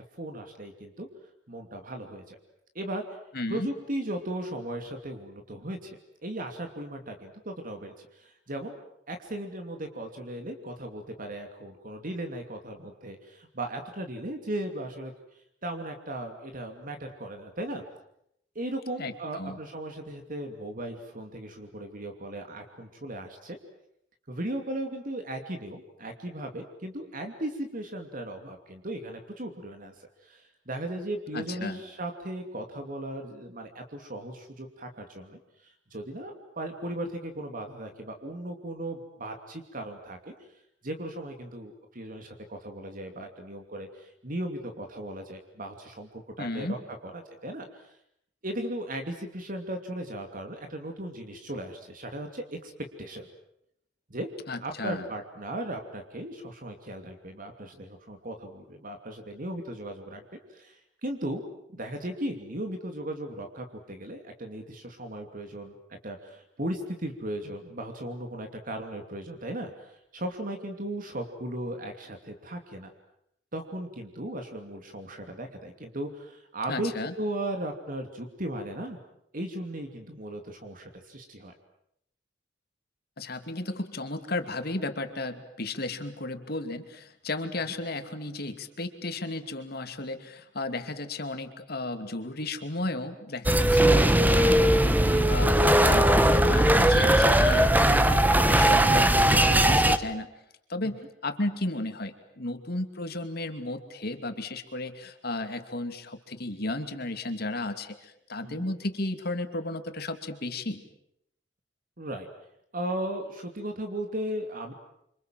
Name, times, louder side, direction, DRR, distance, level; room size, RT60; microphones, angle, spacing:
voice 1, 0.1-1.1 1.5-2.4 2.7-3.2 3.5-6.0 6.2-8.7 9.1-15.1 15.6-17.8 18.5-23.6 24.3-29.9 30.2-35.4 35.9-40.3 40.8-46.8 47.0-47.9 48.4-52.7 53.0-53.3 54.1-54.3 54.6-60.2 60.5-61.4 61.7-72.9 73.5-76.9 77.2-79.0 79.3-81.5 108.4-108.7 112.0-112.3 112.7-114.7, right 1 dB, 45° right, 5 dB, 2.8 m, -37 dB
voice 2, 3.3-3.7 19.0-19.6 31.3-31.8 46.4-46.8 54.5-55.0 76.7-77.1 83.2-100.3 100.7-110.8, left 2 dB, 55° left, 8 dB, 2.7 m, -34 dB
sound 1, 93.5-100.0, right 1 dB, 10° right, 1.2 m, -20 dB
29.5 x 25.5 x 7.7 m, 0.76 s
head